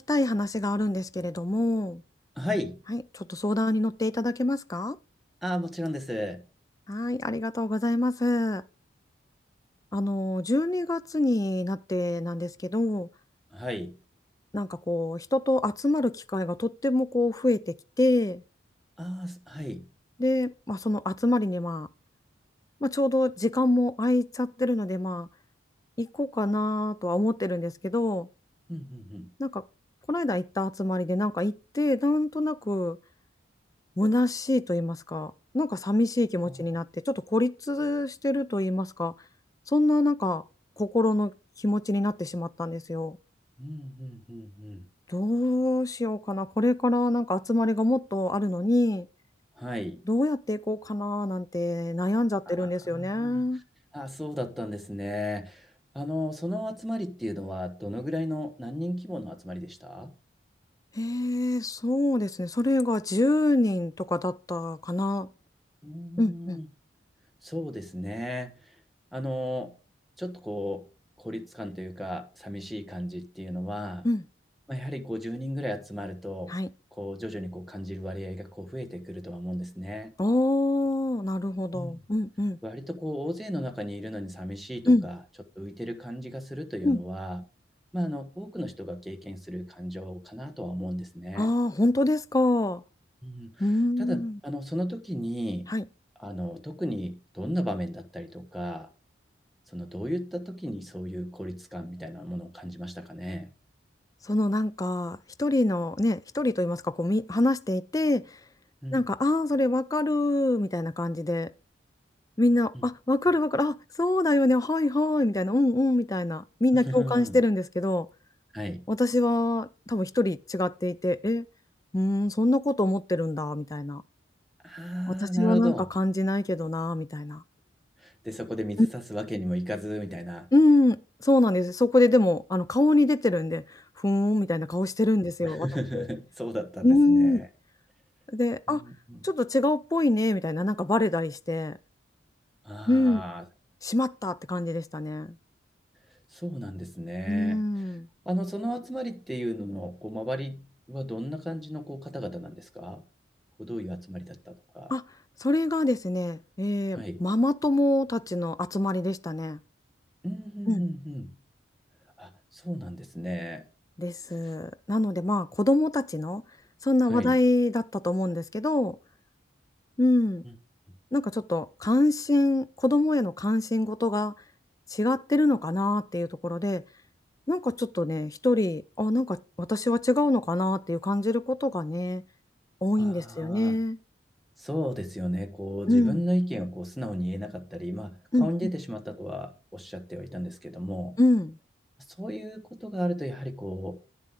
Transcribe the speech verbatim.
たい話があるんですけれども、はい。はい、ちょっと相談に乗っていただけますか？ああ、もちろんです。はい、ありがとうございます。あの、じゅうにがつになってなんですけど、はい。なんかこう、人と集まる機会がとってもこう増えてきて、ああ、すはい。で、まあ、その集まりに、まあ、まあ、ちょうど時間も空いちゃってるので、まあ、行こうかなとは思ってるんですけど、うんうんうん。なんか、この間行った集まりでなんか行って、なんとなく虚しいと言いますか、なんか寂しい気持ちになって、ちょっと孤立してると言いますか、そんななんか心の気持ちになってしまったんですよ。うんうんうんうん。どうしようかな、これからなんか集まりがもっとあるのに、はい。どうやっていこうかななんて悩んじゃってるんですよね。ああ、そうだったんですね。あの、その集まりっていうのは、どのぐらいの何人規模の集まりでした？へえ、そうですね。それがじゅうにんとかだったかな。うーうんうん。ん、そうですね。あの、ちょっとこう、孤立感というか、寂しい感じっていうのは、うん。まあ、やはりこうじゅうにんぐらい集まると、はい。こう徐々にこう感じる割合がこう増えてくるとは思うんですね。おお、なるほど。うん。うんうん。割とこう大勢の中にいるのに寂しいうん。とか、ちょっと浮いてる感じがするといううん。のは、まあ、あの、多くの人が経験する感情かなとは思うんですね。ああ、ほんとですか。ううん。ーただ、ん。あの、その時に、はい。あの、特にどんな場面だったりとか、そのどういった時にそういう孤立感みたいなものを感じましたかね？そのなんか、一人のね、一人と言いますか、こうみ話していて、うん、なんか、「ああ、それ分かる」みたいな感じで、みんな、うん。「あ、分かる分かる、あ、そうだよね、はいはい」みたいな、「うんうん」みたいな、みんな共感してるんですけど、はい。私は多分一人違っていて、「え、うーん、そんなこと思ってるんだ」みたいな。ああ、なる私はなんかほど。感じないけどなみたいな。で、そこで水差すわけにもいかずみたいな。うん、そうなんです。そこででも、あの、顔に出てるんで、ふーんみたいな顔してるんですよ、私。そうだったんうですーん。ね。で、うんあ、うん。ちょっと違うっぽいねみたいな、なんかバレたりして、うん、ああ、しまったって感じでしたね。そうなんですうーね。ん。あの、その集まりっていうのの、こう、周りはどんな感じの、こう、方々なんですか？こう、どういう集まりだったとか。あ、それがですね、ええ、はい。ママ友たちの集まりでしたね。うん、うんうん。うんうん。あ、そうなんですね。です。なので、まあ、子供たちのそんな話はい。題だったと思うんですけど、うん、うん、うん。なんかちょっと関心子供への関心事が違ってるのかなっていうところで、なんかちょっとね、一人、あ、なんか私は違うのかなっていう感じることがね、多いんですよああ、ね。そうですよね。こう、自うん。分の意見を、こう、素直に言えなかったり、まあ、顔に出うんうん。てしまったとはおっしゃってはいたんですけども、うん。そういうことがあるとやはりこう、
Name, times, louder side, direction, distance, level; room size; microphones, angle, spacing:
voice 1, 0.0-2.0 2.9-5.0 6.9-8.6 9.9-13.1 14.5-18.4 20.2-21.9 22.8-25.3 26.0-28.3 29.4-29.6 30.1-33.0 34.0-39.1 39.7-40.4 40.8-41.3 41.6-43.2 45.1-49.1 50.1-53.6 61.0-65.3 66.2-66.6 74.0-74.2 76.5-76.7 80.2-82.6 84.9-85.1 86.8-87.0 91.4-92.8 93.6-94.4 95.7-95.8 104.3-108.2 108.9-111.5 112.4-118.1 118.9-121.4 121.9-124.0 125.1-127.4 130.5-133.6 134.0-135.7 135.9-136.0 136.8-137.4 138.3-138.8 139.2-141.8 142.9-143.2 143.8-145.3 147.3-148.1 154.9-155.0 155.4-159.6 160.7-160.8 164.0-166.4 166.8-169.0 170.0-170.4 171.1-174.3 174.9-176.8 177.5-182.2 182.8-184.0 185.9-186.2 188.3-188.7 191.2-191.6, left 2 dB, 20° left, 0.4 m, -25 dB
voice 2, 2.4-2.8 5.4-6.4 13.5-14.0 19.0-19.9 28.7-29.3 36.5-36.6 43.6-44.9 49.6-50.0 52.5-53.5 53.9-60.1 65.8-66.7 67.4-68.6 69.1-69.8 70.2-70.9 71.2-74.1 74.7-76.6 76.9-80.1 81.7-82.1 82.6-85.2 85.5-87.4 87.9-91.5 93.2-93.7 94.0-95.7 96.2-98.9 99.7-103.5 108.8-109.1 112.7-112.8 116.7-117.4 118.5-118.8 124.6-125.9 128.0-130.5 135.4-137.5 138.7-139.2 142.6-143.4 146.3-147.6 148.3-153.0 153.6-154.9 156.9-157.2 160.2-161.4 162.2-163.7 164.4-164.5 167.1-167.4 170.4-170.5 183.0-183.8 184.6-191.2 192.2-194.0, equal, ahead, 1.1 m, -34 dB
11.0 x 9.7 x 3.6 m
head